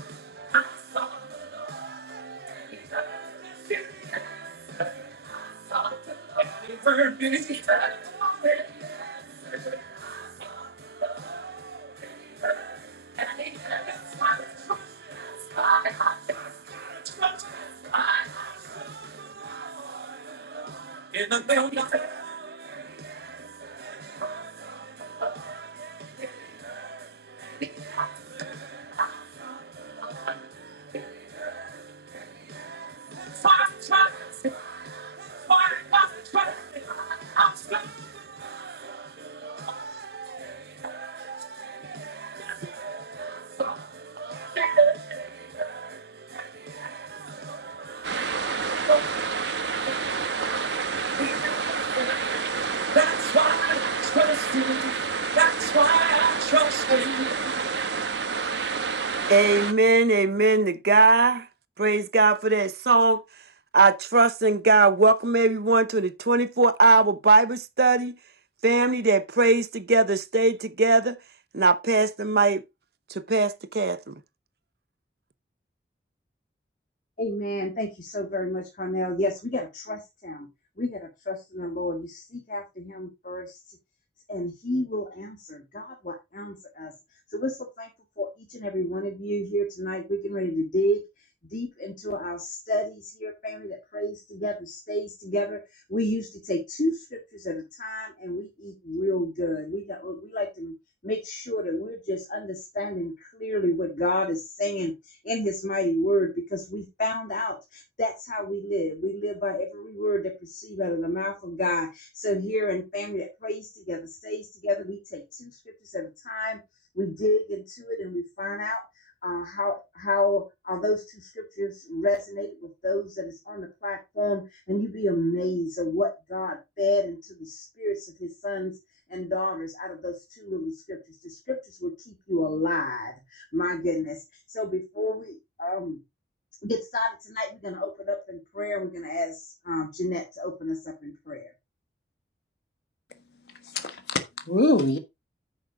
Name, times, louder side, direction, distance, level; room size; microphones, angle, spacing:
voice 1, 0.0-57.7 59.3-61.5 61.8-63.2 63.7-68.2 68.6-71.2 71.5-72.6 73.1-74.1, right 3 dB, 65° right, 0.8 m, -25 dB
sound 1, 48.0-59.7, right 5 dB, 85° right, 1.1 m, -28 dB
voice 2, 77.2-80.5 80.8-83.6 84.3-86.9 87.3-87.9 88.2-91.0 91.5-95.6 95.9-100.7 101.0-103.1 103.4-104.9 105.2-115.5 115.8-116.6 117.0-118.8 119.2-128.7 129.1-131.0 131.2-134.2 134.5-136.0 136.6-141.5, left 1 dB, 45° left, 1.8 m, -30 dB
voice 3, 143.6-145.0, left 1 dB, 65° left, 1.4 m, -24 dB
9.6 x 6.5 x 3.8 m
head